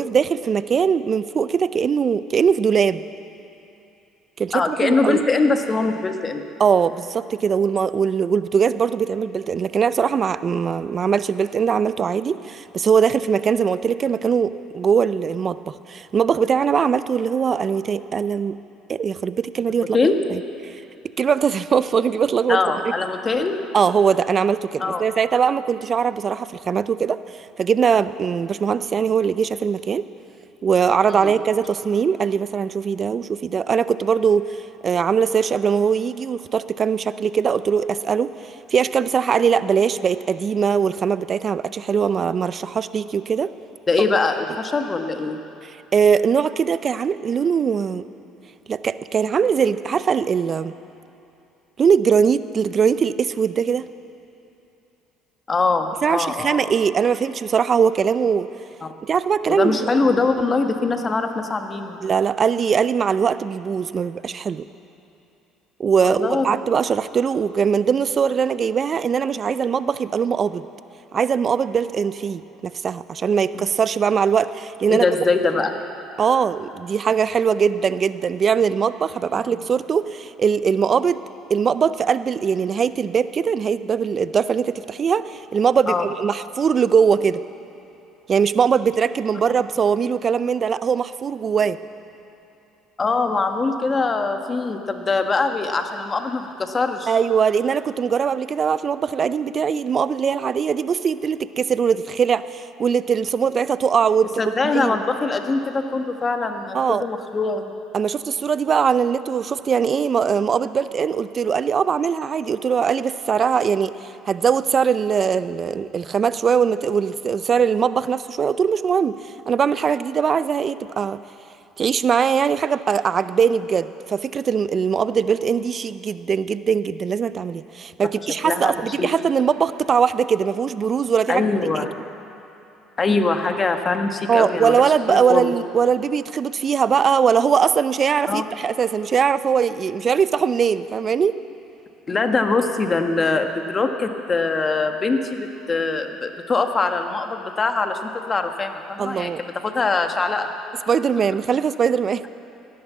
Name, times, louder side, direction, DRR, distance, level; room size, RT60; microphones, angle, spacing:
voice 1, 0.0-3.0 4.4-5.2 6.6-15.6 15.9-18.6 18.9-20.0 20.3-20.8 21.2-22.6 23.7-27.2 27.6-30.1 30.6-34.6 34.8-38.3 38.7-43.5 45.6-48.0 48.7-50.7 51.8-53.9 56.0-58.5 59.0-59.9 62.0-64.6 65.8-70.7 71.1-75.1 76.2-81.2 81.5-87.4 88.3-91.8 97.1-104.3 104.6-104.9 106.7-107.1 107.9-119.2 119.5-121.2 121.8-131.5 131.8-131.9 134.3-141.4 149.0-149.4 150.9-152.3, right 7 dB, 40° right, 14 dB, 0.5 m, -21 dB
voice 2, 4.5-6.5 19.9-20.2 22.5-23.6 24.8-25.0 31.1-31.3 43.9-45.4 55.5-56.6 59.5-62.0 66.0-66.6 73.5-73.6 74.9-75.7 85.9-86.1 93.0-97.2 104.4-107.8 128.4-128.7 129.0-129.1 131.3-131.8 133.0-134.8 135.1-135.5 138.3-138.4 142.1-150.5, left 3 dB, 30° left, 6 dB, 1.4 m, -22 dB
16.0 x 11.0 x 7.3 m, 2.8 s
supercardioid pair, 85°, 0 cm